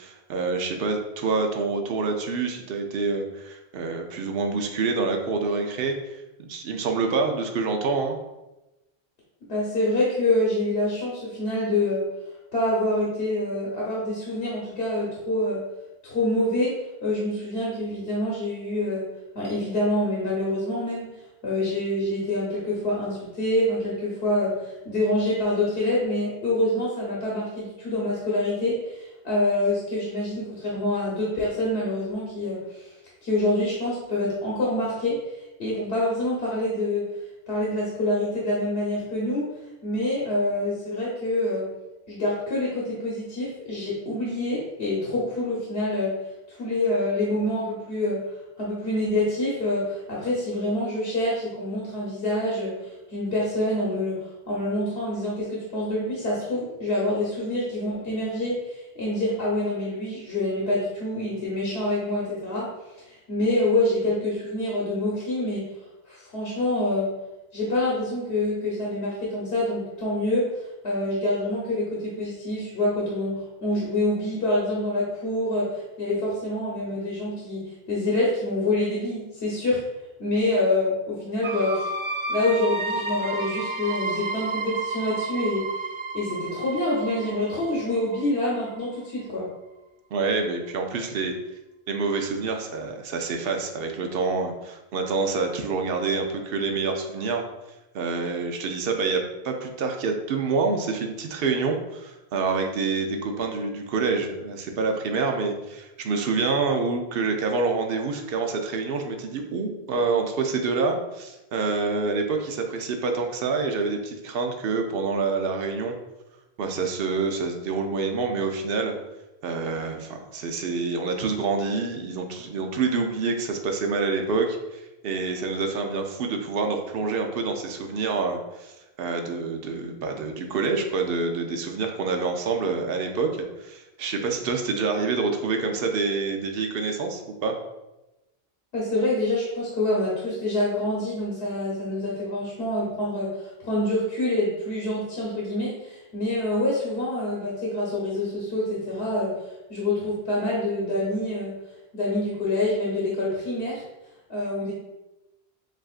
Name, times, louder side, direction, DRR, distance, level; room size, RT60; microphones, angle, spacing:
voice 1, 0.0-8.2 90.1-91.3 91.9-97.4 97.9-115.9 116.6-118.9 119.4-128.7 129.0-133.3 133.6-137.6, right 4 dB, 70° right, 3 dB, 0.8 m, -27 dB
voice 2, 9.5-12.0 12.5-15.6 16.0-19.0 19.3-21.1 21.4-32.9 33.2-35.3 35.6-37.1 37.5-39.5 39.8-41.7 42.1-46.2 46.5-48.3 48.6-62.7 63.0-65.7 66.0-67.1 67.5-79.8 80.2-81.9 82.3-85.7 86.1-89.5 138.7-149.3 149.7-151.6 151.9-153.8 154.3-154.7, left 1 dB, 90° left, -6 dB, 1.3 m, -26 dB
sound 1, 81.4-89.0, right 3 dB, 55° right, 0.3 m, -32 dB
7.3 x 2.5 x 2.4 m, 0.99 s
omnidirectional pair, 1.0 m